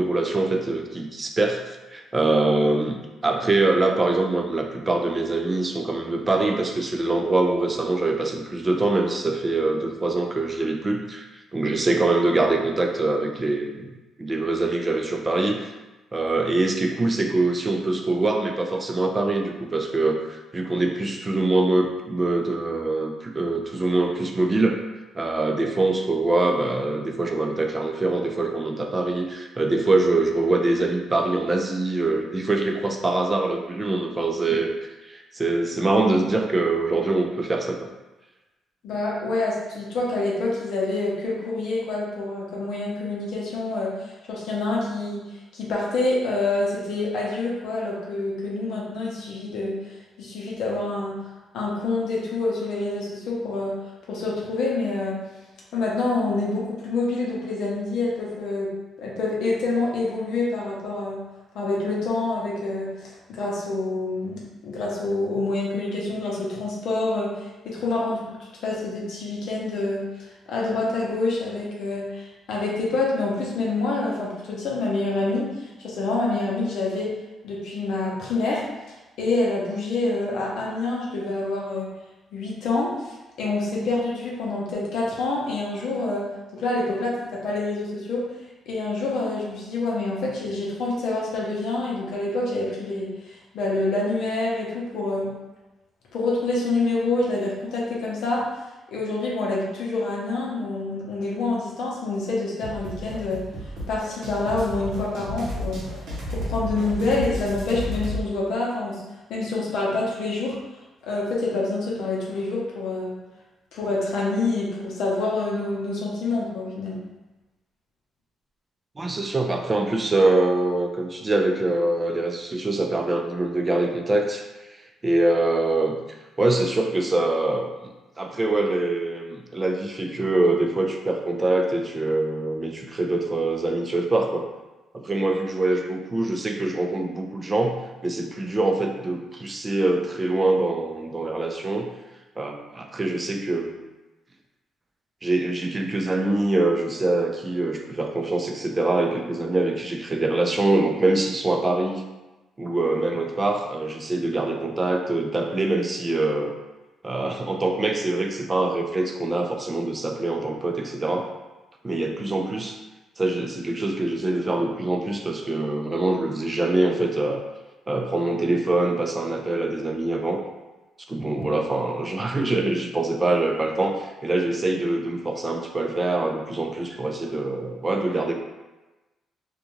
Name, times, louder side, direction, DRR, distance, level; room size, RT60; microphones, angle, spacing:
voice 1, 0.0-1.6 1.9-11.3 11.5-13.9 14.2-15.7 16.1-24.8 25.1-37.9 119.0-124.5 125.0-126.0 126.4-127.7 128.2-134.5 134.9-141.9 142.4-143.7 145.2-152.0 152.6-156.6 157.0-161.3 161.8-162.8 163.2-167.4 167.9-170.4 171.1-178.3, right 2 dB, 25° right, 3 dB, 0.3 m, -24 dB
voice 2, 38.8-45.2 45.5-49.8 50.2-51.2 51.5-53.8 54.1-55.2 55.7-58.7 59.0-61.2 61.5-70.1 70.5-77.1 77.4-78.6 79.2-81.9 82.3-86.3 86.5-88.3 88.7-95.3 96.1-98.5 98.9-103.4 103.9-105.8 106.3-109.0 109.3-110.6 111.0-113.1 113.7-117.0, left 2 dB, 80° left, -3 dB, 0.7 m, -27 dB
sound 1, 102.6-108.2, equal, 70° right, 0.8 m, -32 dB
2.5 x 2.3 x 3.0 m, 1.1 s
cardioid pair, 90°, 0 cm